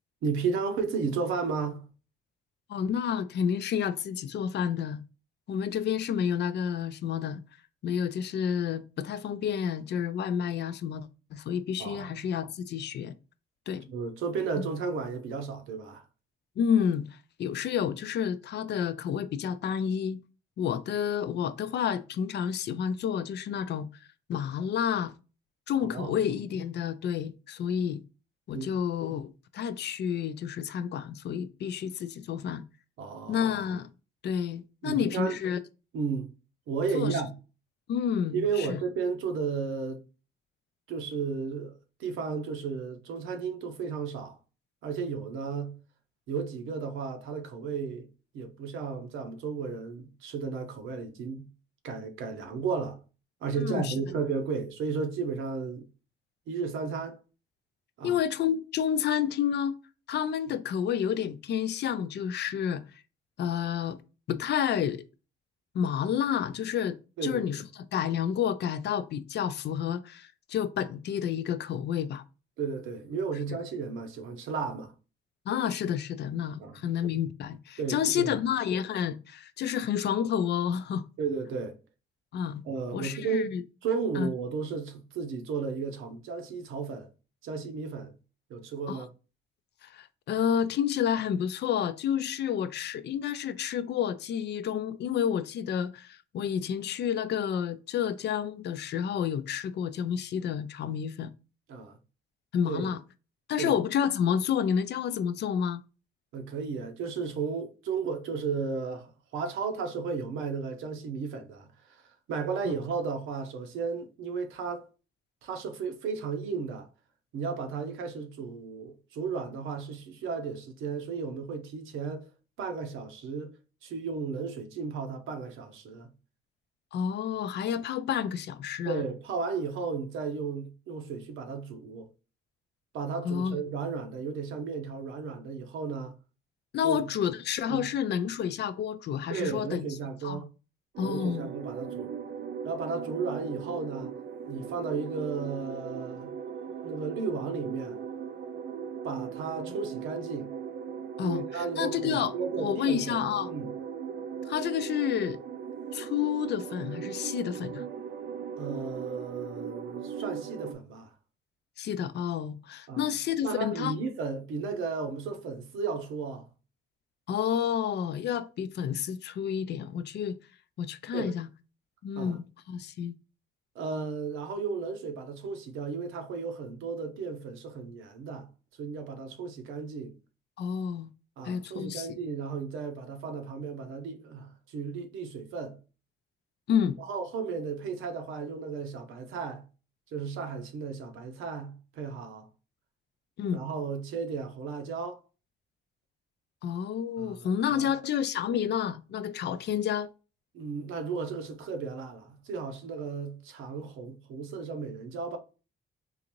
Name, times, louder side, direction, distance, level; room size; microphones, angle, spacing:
voice 1, 0.2-1.8 11.8-12.3 13.9-16.0 25.8-26.2 28.5-28.7 33.0-33.5 34.8-35.4 35.9-36.3 36.7-37.3 38.3-40.0 40.9-44.4 44.8-45.8 46.3-48.1 48.3-51.5 51.8-53.0 53.4-55.9 56.5-57.2 58.0-58.2 67.2-67.4 72.6-74.9 76.6-76.8 77.8-78.4 81.2-81.8 82.6-83.5 83.8-87.1 87.4-88.1 88.5-89.1 101.7-102.0 102.7-102.9 103.6-103.8 106.3-112.0 112.3-114.9 115.4-116.9 117.3-122.3 122.6-123.5 123.8-126.1 128.9-132.1 132.9-136.1 136.8-137.0 137.7-137.8 139.3-140.5 141.0-142.2 142.6-144.1 144.5-146.3 146.8-148.0 149.0-150.5 151.2-153.2 153.5-153.7 158.6-161.1 162.9-163.1 163.4-166.5 171.1-171.4 172.2-172.4 173.7-178.5 178.8-180.1 181.4-185.8 187.0-189.6 190.1-192.5 193.5-195.2 197.2-197.9 200.5-205.4, right 5 dB, 85° right, 0.8 m, -34 dB
voice 2, 2.7-5.0 5.5-7.4 7.8-13.1 13.7-13.9 16.6-17.1 17.4-20.2 20.6-23.9 24.3-25.1 25.7-28.0 28.5-32.6 33.3-33.9 34.2-35.6 36.9-37.2 37.9-38.8 53.5-53.9 58.0-59.8 60.1-62.8 63.4-64.0 64.3-65.0 65.7-72.2 75.5-81.0 82.3-82.6 82.9-83.6 84.2-84.3 88.9-89.0 89.8-101.3 102.5-103.0 103.5-105.8 112.7-112.8 126.9-129.0 133.2-133.6 136.7-139.9 140.2-140.4 141.0-141.5 151.2-152.3 152.6-153.5 154.5-155.4 155.9-157.8 161.8-164.0 167.3-170.4 170.8-171.5 172.0-173.2 180.6-181.1 181.4-182.1 186.7-187.0 193.4-193.6 196.6-200.1, left 8 dB, 60° left, 0.4 m, -30 dB
sound 1, 140.9-160.7, right 7 dB, 60° right, 0.5 m, -38 dB
3.8 x 2.5 x 2.9 m
cardioid pair, 90°, 20 cm